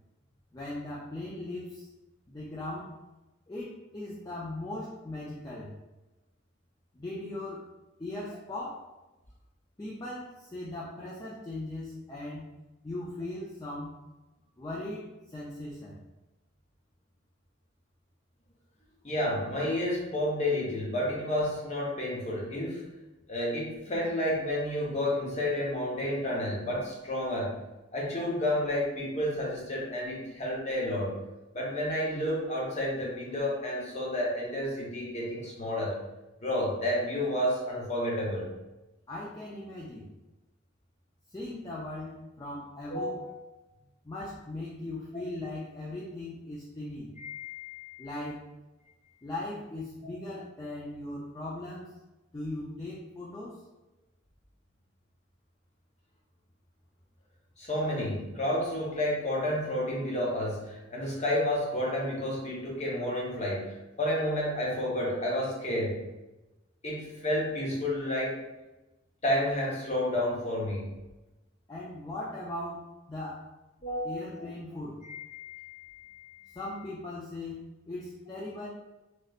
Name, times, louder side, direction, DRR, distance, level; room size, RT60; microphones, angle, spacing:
voice 1, 0.5-1.9 2.3-2.9 3.5-5.8 6.9-7.6 8.0-8.8 9.8-12.5 12.8-14.0 14.6-16.0 39.1-40.1 41.3-43.2 44.0-47.1 48.0-48.4 49.2-51.9 52.3-53.6 71.7-73.4 74.0-75.0 76.5-78.7, left 1 dB, 20° left, -6 dB, 0.3 m, -39 dB
voice 2, 19.0-22.8 23.3-27.6 27.9-31.2 31.5-36.0 36.4-38.5 42.9-43.2 47.2-48.1 57.6-66.0 66.8-68.4 69.2-70.9 73.8-74.3 75.0-76.6, left 1 dB, 35° left, -3 dB, 0.8 m, -31 dB
3.1 x 2.8 x 2.4 m, 1.0 s
head